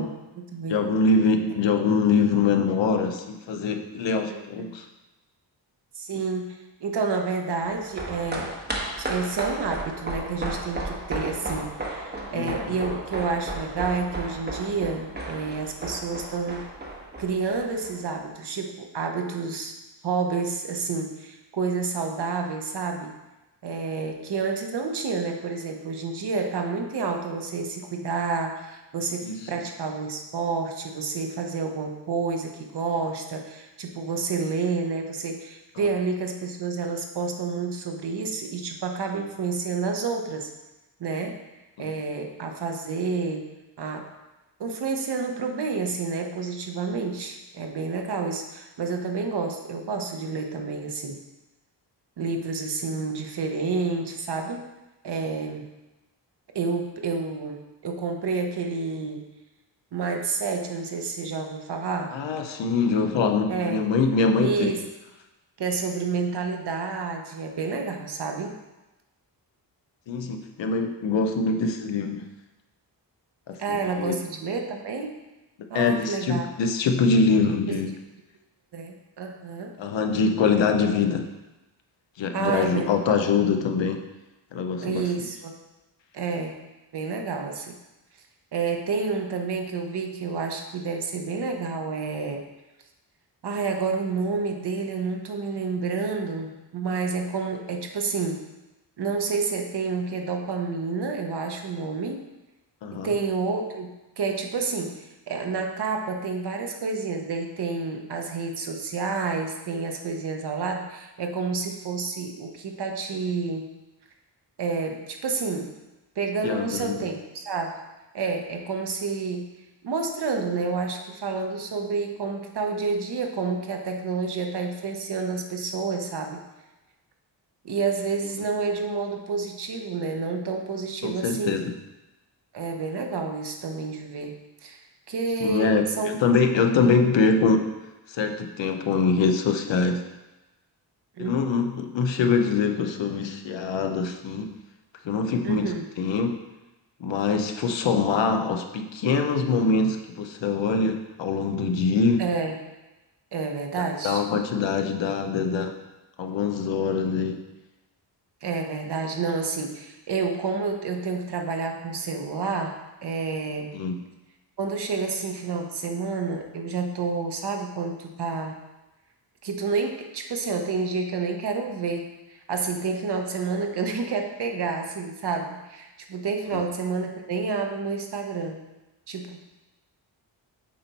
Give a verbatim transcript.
muito De bem. algum livro, de algum livro menor, assim, fazer ler aos poucos. Sim, então na verdade, é, esse é um hábito, né, que a gente tem que ter, assim. É, e eu- o que eu acho legal é que hoje em dia é, as pessoas estão criando esses hábitos, tipo hábitos, hobbies, assim, coisas saudáveis, sabe? É, que antes não tinha, né? Por exemplo, hoje em dia está muito em alta você se cuidar, você Isso. praticar algum esporte, você fazer alguma coisa que gosta, tipo você ler, né? Você vê Ah, ali que as pessoas elas postam muito sobre isso e tipo acaba influenciando as outras, né? É, a fazer, a influenciando para o bem, assim, né? Positivamente. É bem legal isso. Mas eu também gosto, eu gosto de ler também, assim livros assim diferentes, sabe? É, eu, eu, eu comprei aquele Mindset, eu não sei se você já ouviu falar. ah, sim, já vou falar. Minha mãe, minha mãe tem. Isso, que é sobre mentalidade, é bem legal, sabe? Sim, sim. Minha mãe gosta muito desse livro. Ah, Assim, ela gosta de ler também? é, é Ah, que desse tipo, legal. desse tipo de livro, Esse de, tipo, né? Aham. aham, de qualidade de vida, de, de Ah, é aju- bem, autoajuda também. Ela gosta bastante. isso, é bem legal, assim. É, tem um também que eu vi que eu acho que deve ser bem legal, é ai, agora o nome dele eu não tô me lembrando, mas é como, é tipo assim, não sei se tem um que é dopamina, eu acho o nome, e Aham. tem outro que é tipo assim, é, na capa tem várias coisinhas, daí tem as redes sociais, tem as coisinhas ao lado, é como se fosse o que tá te tipo assim, pegando no seu Guiando, né? tempo, sabe? É, é como se mostrando, né? Eu acho que falando sobre como que tá o dia a dia, como que a tecnologia está influenciando as pessoas, sabe? E às vezes não é de um modo positivo, né? Não tão Com positivo certeza. assim. É bem legal isso também de ver. Sim, Porque é. Eu são. também, eu também perco um certo tempo em redes sociais. Eu não, não, Uhum, não chego a dizer que eu sou viciado, assim, porque eu não fico muito uhum, tempo, mas se for somar aos pequenos momentos que você olha ao longo do dia, é, é dá verdade. dá uma quantidade, dá, dá, dá algumas horas aí. É verdade, não, assim, eu, como eu, eu tenho que trabalhar com celular, é, Sim, quando chega assim, final de semana, eu já tô, sabe, quando tu tá, que tu nem, tipo assim, ó, tem dia que eu nem quero ver, assim, tem final de semana que eu nem quero pegar, assim, sabe? Tipo, tem final de sim. semana que eu nem abro meu Instagram, tipo,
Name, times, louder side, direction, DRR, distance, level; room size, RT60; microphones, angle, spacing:
voice 1, 0.0-0.8 4.3-4.7 5.9-8.5 9.0-16.7 17.2-19.7 20.0-23.1 23.6-40.5 41.0-41.4 41.8-43.5 43.8-44.0 44.6-51.2 52.2-54.6 55.0-55.6 56.5-59.2 59.9-62.1 63.5-63.8 64.4-64.8 65.6-68.5 73.6-75.1 75.7-76.4 77.7-77.8 78.7-79.7 82.3-83.1 84.8-85.5 86.1-86.6 86.9-87.7 88.5-92.4 93.4-98.5 99.0-102.2 102.9-103.9 104.2-113.7 114.6-115.7 116.2-117.8 118.1-119.5 119.8-126.4 127.6-131.6 132.5-134.3 134.6-134.8 135.1-136.1 136.8-136.9 141.2-141.3 145.4-145.8 152.2-152.6 153.3-154.2 158.4-162.7 163.0-163.8 164.6-168.6 169.4-178.6 179.1-179.4, right 4 dB, 65° right, 3 dB, 1.0 m, -29 dB
voice 2, 0.7-4.9 12.3-12.6 29.2-29.5 35.8-35.9 41.8-41.9 62.1-64.7 70.1-72.2 73.5-73.6 73.9-74.2 75.7-77.9 79.8-81.2 82.2-84.0 84.5-85.1 102.8-103.1 116.4-117.0 131.0-131.7 135.4-135.9 136.1-137.7 138.1-140.0 141.2-144.5 145.0-146.4 147.0-152.2 153.8-155.7 156.2-157.4 163.7-164.0 176.5-176.6, left 4 dB, 85° left, 6 dB, 0.8 m, -24 dB
sound 1, 7.6-18.2 18.5-18.6, right 2 dB, 25° right, 1.0 m, -34 dB
7.3 x 4.4 x 4.1 m, 1.0 s
wide cardioid pair, 110°, 43 cm